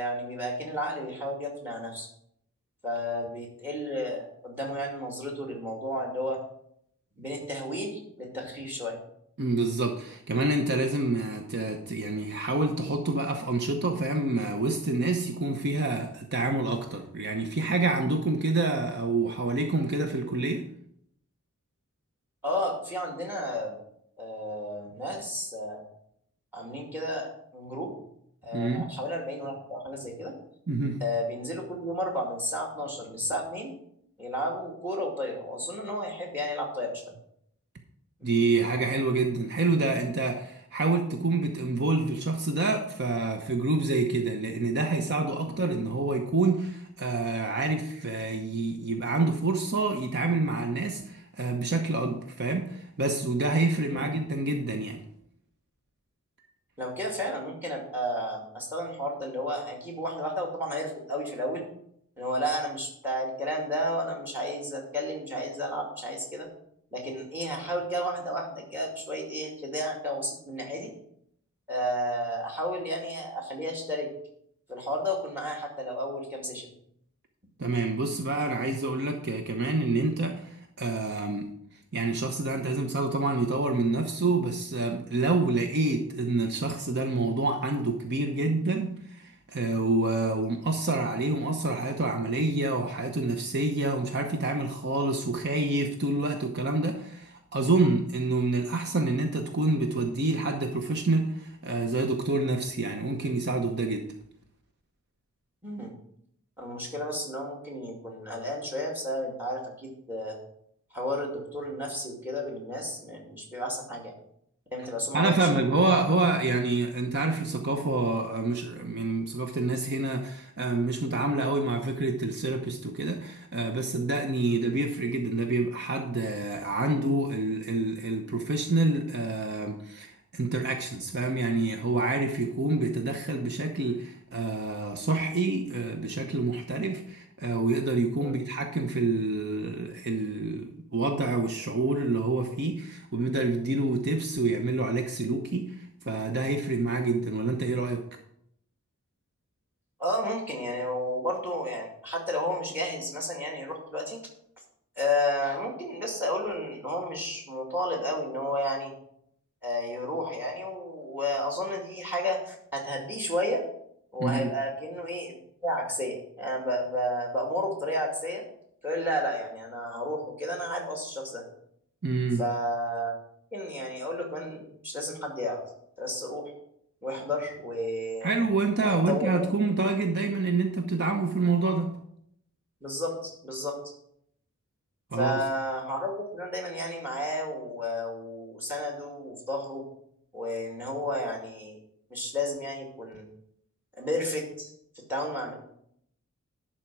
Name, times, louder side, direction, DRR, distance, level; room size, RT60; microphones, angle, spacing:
voice 1, 0.0-2.1 2.8-6.4 7.2-9.0 22.4-23.8 24.2-25.8 26.5-27.9 28.4-30.3 31.0-33.7 34.2-37.0 53.9-54.1 56.8-61.6 62.2-66.5 66.9-70.9 71.7-74.1 74.7-76.7 105.6-105.9 106.6-110.4 110.9-114.1 114.7-116.0 138.2-138.4 150.0-154.2 155.0-158.9 159.6-163.6 164.1-168.4 168.8-171.4 172.4-173.1 173.5-175.6 176.0-176.5 177.0-178.4 178.8-179.3 182.8-183.7 185.1-189.8 190.3-191.8 192.1-193.3 194.0-194.7 195.1-195.5, equal, 10° right, 0 dB, 2.4 m, -32 dB
voice 2, 9.4-20.6 28.5-28.9 30.7-31.0 38.2-55.0 77.6-81.5 81.9-104.1 115.1-148.0 164.2-164.5 172.0-172.4 178.2-181.9 185.1-185.4, right 3 dB, 50° right, 4 dB, 0.9 m, -27 dB
11.5 x 4.5 x 6.1 m, 0.71 s
head